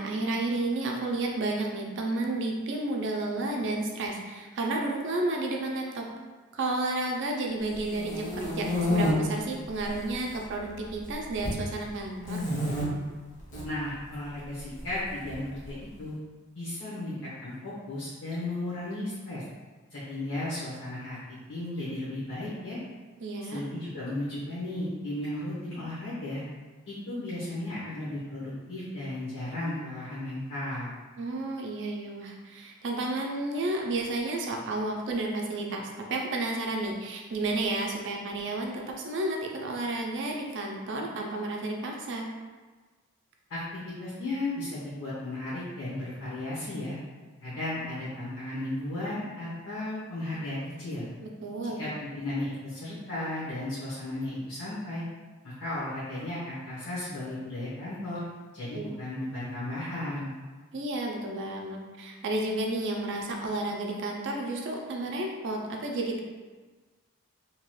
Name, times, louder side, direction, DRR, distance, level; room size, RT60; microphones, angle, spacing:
voice 1, 0.0-6.1 6.5-12.4 23.2-23.6 31.2-42.3 51.2-51.8 58.7-58.9 60.7-66.2, right 2 dB, 60° right, 1 dB, 0.5 m, -31 dB
sound 1, 7.7-9.1 9.8-10.4 10.7-11.6 12.2-12.8 13.4-13.6 14.8-15.7, left 1 dB, 35° left, 0.8 m, -30 dB
voice 2, 13.6-16.2 16.5-19.4 19.9-22.8 23.4-26.4 26.9-30.9 43.5-47.0 47.4-51.0 51.8-55.0 55.6-58.2 58.5-60.3, left 1 dB, 60° left, -11 dB, 0.9 m, -35 dB
2.8 x 2.3 x 3.0 m, 1.3 s
head